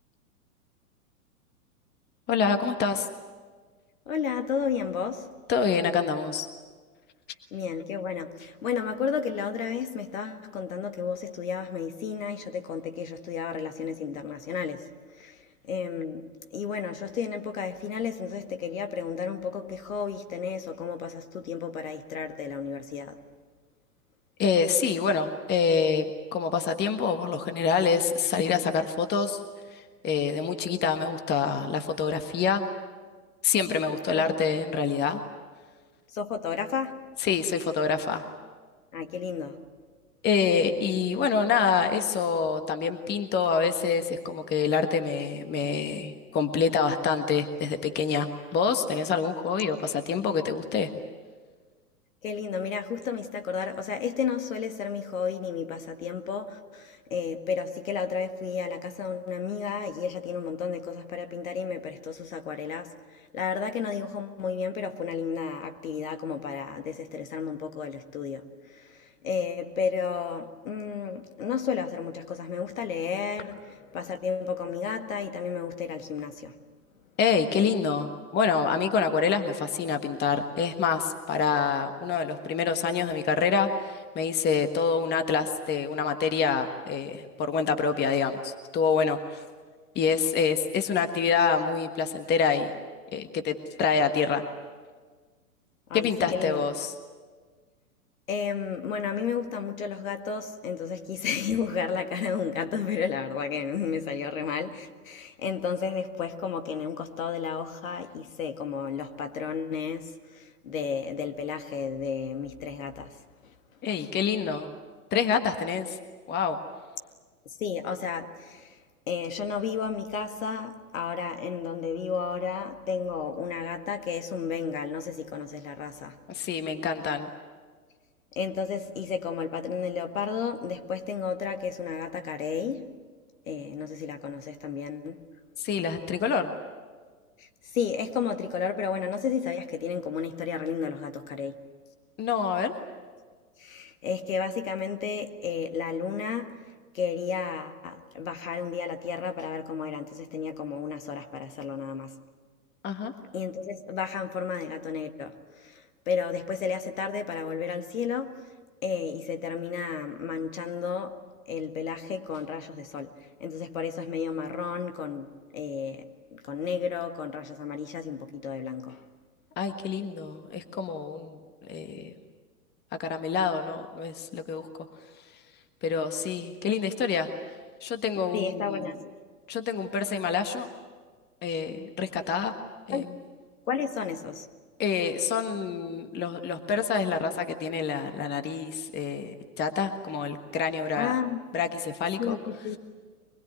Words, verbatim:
Hola, ¿cómo estás? Hola, ¿todo bien vos? Todo bien, acá andamos. Bien, qué bueno. Bueno, me acuerdo que la otra vez me estabas contando que vos estudiabas medicina y yo te conté que yo estudiaba relaciones internacionales. Em, y bueno, yo estoy en época de finales, entonces te quería preguntar un poco qué hobbies tenés o cómo pasas tu tiempo para distraerte de la universidad. Eh, sí, bueno, eh, como pasatiempo, por lo general es salir a sacar fotos. Eh, de muy chiquita me gusta la fotografía. Siempre me gustó el arte en realidad. ¿Sos fotógrafa? Sí, soy fotógrafa. Ay, qué lindo. Eh, y bueno, nada, eso también pinto a veces, es como que el arte me, me completa bastante desde pequeña. ¿Vos tenés algún hobby o pasatiempo que te guste? Qué lindo, mira, justo me hiciste acordar, o sea, este no suele ser mi hobby ni mi pasatiempo, eh, pero sí que la otra vez fui a la casa de una amiga y ella tiene un montón de cosas para pintar y me prestó sus acuarelas. La verdad que no dibujo muy bien, pero fue una linda actividad como para desestresarme un poco del estudio. Eh, pero mm, no suelo hacer muchas cosas, me gusta leer, pasar tiempo con mi gata y también me gusta ir al gimnasio. ¡Ey, qué lindo! Bueno, a mí con acuarelas me fascina pintar. Es más, para uno de los primeros años de mi carrera me hice todo un atlas de una materia eh, por cuenta propia, digamos. Estuvo bueno. Y es, es, es una actividad muy placentera y eh, que te trae a tierra. ¿Qué Ay, sí, qué pintaste lindo. vos? Em, bueno, a mí me gustan mucho los gatos, entonces quise dibujar la cara de un gato, pero la verdad que me salió re mal. Entonces después como que en un costado de la hoja hice como los patrones de- del pelaje de mis tres gatas. ¡Ey, qué lindo! ¿Tres gatas tenés? ¡Wow! Sí, o sea, eh, yo no vivo en mi casa, ahora en donde vivo ahora tengo una gata que es un Bengal, no sé si conoces la raza. Sí, me encantan. Entonces hice como el patrón del leopardo. Después tengo otra que es una gata carey. Eh, no sé si la conoces también. Sí, las tricolor. Sí, es como tricolor, pero bueno, no sé si sabías que tienen como una historia re linda los gatos carey. No, a ver. Es que básicamente eh, la luna quería bajar un día a la Tierra para ver cómo era, entonces tenía como unas horas para hacerlo nada más. Ajá. Y entonces baja en forma de gato negro. Pero después se le hace tarde para volver al cielo eh, y se termina manchando el pelaje con rayos de sol. Entonces por eso es medio marrón, con, eh, con negro, con rayas amarillas y un poquito de blanco. Ay, qué lindo. Es como un eh, acaramelado, ¿no? No es lo que busco. Pero sí, qué linda historia. Yo tengo Sí, está buena. un, yo tengo un persa himalayo eh, rescatada. ¿Cuál- eh, ¿Cuáles son esos? eh, son los, los persas es la raza que tiene la, la nariz eh, chata, como el cráneo bra- Ah, sí, braquicefálico. sí, sí.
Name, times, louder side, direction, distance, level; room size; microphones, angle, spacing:
voice 1, 2.3-3.1 5.5-6.5 24.4-29.4 29.7-32.6 33.4-35.2 37.2-38.2 40.2-50.9 77.2-89.4 89.9-92.7 93.1-94.4 95.9-96.9 113.8-114.7 115.1-116.0 116.3-116.6 126.3-127.3 135.6-136.5 142.2-142.7 152.8-153.1 169.6-171.4 171.7-172.1 172.9-174.7 175.8-177.3 177.8-178.9 179.5-180.7 181.4-182.5 182.9-183.1 184.8-191.1 191.5-192.4, left 6 dB, 20° left, 1.5 m, -27 dB
voice 2, 4.1-5.3 7.5-14.9 15.2-15.4 15.6-23.2 34.1-34.3 36.1-37.0 38.9-39.6 52.2-76.6 95.9-96.6 98.3-113.1 117.6-118.8 119.1-126.2 128.4-132.9 133.5-135.2 137.4-137.5 137.7-141.6 143.6-146.6 146.9-152.1 153.3-158.4 158.8-161.2 161.5-163.1 163.4-169.0 178.3-179.1 182.9-183.1 183.7-184.5 191.0-191.4 192.2-192.8, left 6 dB, 60° left, 2.0 m, -32 dB
24.5 x 21.0 x 9.4 m
figure-of-eight pair, 110°, 44 cm